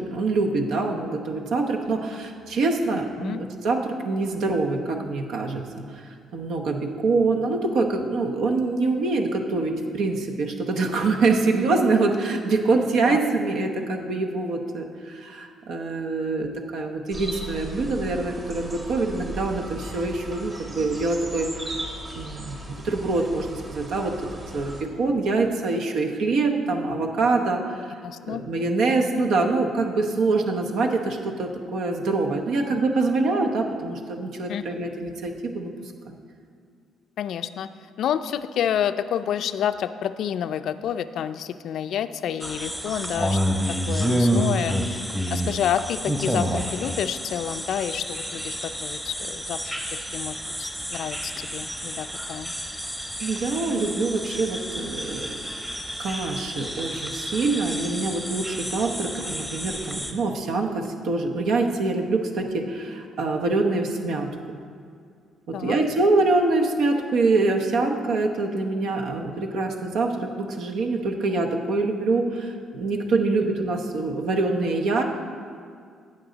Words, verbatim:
Он любит, да, он готовит завтрак, но, честно, м, этот завтрак нездоровый, как мне кажется. Там много бекона, ну такое, как, ну, он не умеет готовить, в принципе, что-то такое серьезное. Вот бекон с яйцами, это как бы его вот э, такая вот единственное блюдо, наверное, которое он готовит. Иногда он это все еще, ну, как бы делает такой м, бутерброд, можно сказать, да, вот этот э, бекон, яйца, еще и хлеб, там авокадо, э, Ясно. майонез, ну да, ну как бы сложно назвать это что-то такое здоровое. Ну я как бы позволяю, да, потому что ну, человек Мгм. проявляет инициативу, ну пускай. Конечно. Но он все-таки такой больше завтрак протеиновый готовит, там действительно яйца и бекон, да, что-то такое мясное. А скажи, а ты какие завтраки любишь в целом, да, и что вот любишь готовить? э, Завтраки какие, может быть, нравится тебе, еда какая? Ну, я люблю вообще вот э, каши очень сильно. Для меня вот лучший завтрак это, например, там, ну, овсянка с- тоже. Но яйца я люблю, кстати, вареные в смятку. Вот Так. яйцо вареное в смятку и овсянка это для меня э, прекрасный завтрак, но, к сожалению, только я такое люблю. Никто не любит у нас вареные я.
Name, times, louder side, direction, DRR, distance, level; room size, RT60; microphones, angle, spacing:
voice 1, 0.0-5.6 5.9-6.0 6.3-21.7 22.1-24.3 24.5-28.0 28.2-35.7 36.0-36.1 53.2-55.4 56.0-64.3 65.5-75.0, right 3 dB, 75° right, 3 dB, 0.9 m, -25 dB
voice 2, 2.9-3.4 13.0-13.2 28.0-28.4 34.5-34.6 37.2-37.7 38.0-43.6 43.9-45.0 45.3-49.6 50.1-52.5 65.5-65.8, left 9 dB, 70° left, 11 dB, 0.4 m, -29 dB
sound 1, 17.1-24.8, right 1 dB, 30° right, 1.5 m, -37 dB
sound 2, 42.4-60.1, equal, 10° right, 1.0 m, -29 dB
16.0 x 5.4 x 4.0 m, 2.2 s
cardioid pair, 90°, 0 cm